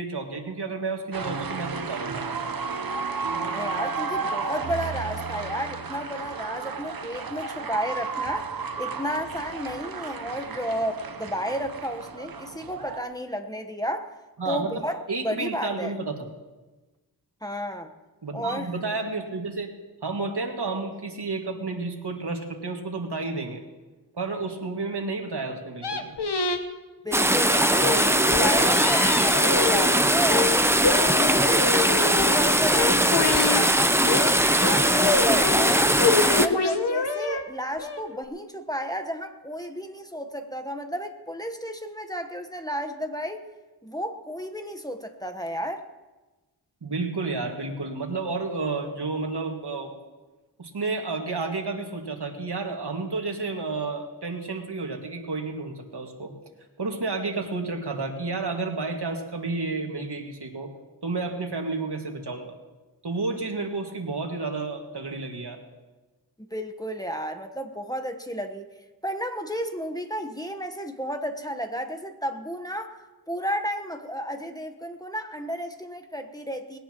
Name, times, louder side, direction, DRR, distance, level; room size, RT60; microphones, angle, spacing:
voice 1, 0.0-2.3 14.4-14.8 15.1-16.3 18.2-19.7 20.0-23.6 24.1-26.2 46.8-49.9 50.6-56.3 56.8-60.7 61.0-62.5 63.0-65.6, right 3 dB, 75° right, 2 dB, 2.0 m, -31 dB
sound 1, 1.1-13.0, right 5 dB, 60° right, 0.9 m, -33 dB
voice 2, 3.3-8.5 8.8-14.1 14.5-15.9 17.4-17.9 18.3-18.7 27.0-30.8 31.1-36.0 36.3-43.4 43.8-45.8 66.5-68.7 69.0-73.0 73.3-76.8, equal, 10° left, 5 dB, 1.1 m, -32 dB
sound 2, 25.8-26.6 27.8-29.9 30.3-30.6 30.8-32.3 32.7-33.6 34.1-34.3 34.6-35.7 36.0-37.4 37.8-38.2, left 4 dB, 80° left, 1.2 m, -26 dB
sound 3, 27.1-36.5, right 1 dB, 5° right, 0.7 m, -20 dB
20.5 x 17.0 x 3.0 m, 1.2 s
wide cardioid pair, 55°, 40 cm